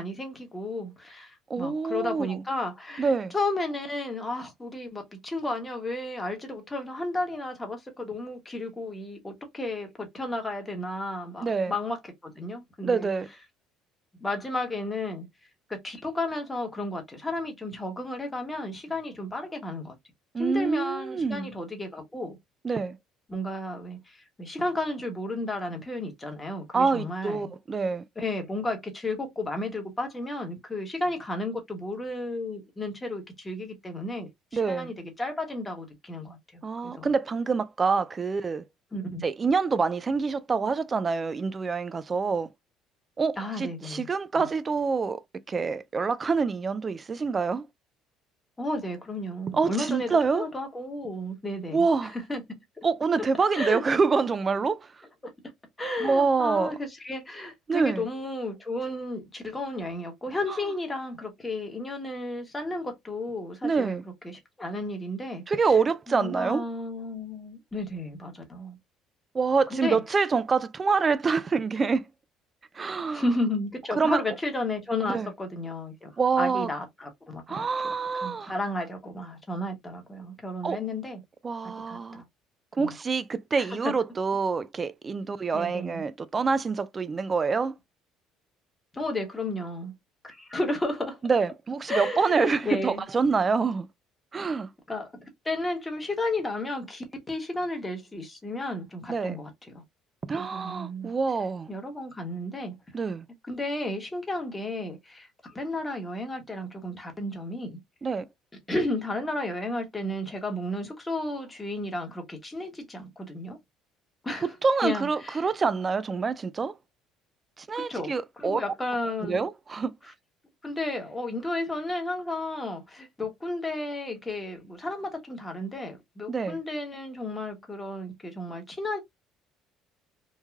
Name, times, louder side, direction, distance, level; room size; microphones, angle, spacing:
voice 1, 0.0-13.1 14.2-15.3 15.7-20.0 20.4-22.4 23.3-27.5 27.8-37.1 38.9-39.2 43.4-44.1 44.3-44.5 48.6-52.4 52.8-52.9 53.5-53.8 55.2-55.3 55.8-64.0 64.2-65.7 66.1-68.8 69.7-70.0 72.8-76.1 76.4-81.2 81.9-82.0 82.8-82.9 83.6-83.9 85.5-86.1 88.9-89.9 90.2-91.2 91.9-93.0 94.9-99.8 100.4-101.1 101.7-102.7 103.5-107.8 108.7-113.6 114.2-114.5 114.8-115.5 117.9-119.4 120.6-129.0, left 2 dB, 15° left, 1.0 m, -33 dB
voice 2, 1.5-2.3 3.0-3.3 11.4-11.7 12.8-13.3 20.3-21.5 22.6-23.0 26.7-28.0 34.5-34.9 36.6-38.6 39.2-42.5 43.2-45.2 45.5-47.6 49.5-50.5 51.7-52.1 52.8-54.9 56.0-56.7 57.7-58.0 60.5-60.6 63.6-64.0 65.5-66.7 69.3-72.0 72.7-73.3 74.0-74.2 75.1-75.3 76.2-76.7 77.5-78.5 80.6-80.8 81.4-82.2 82.8-87.8 91.2-93.9 94.3-94.7 99.1-99.4 100.3-101.7 102.9-103.2 108.0-108.3 114.4-116.7 117.6-118.6 119.2-119.9 126.3-126.6, right 4 dB, 30° right, 0.3 m, -26 dB
3.1 x 2.1 x 2.2 m
cardioid pair, 105°, 0 cm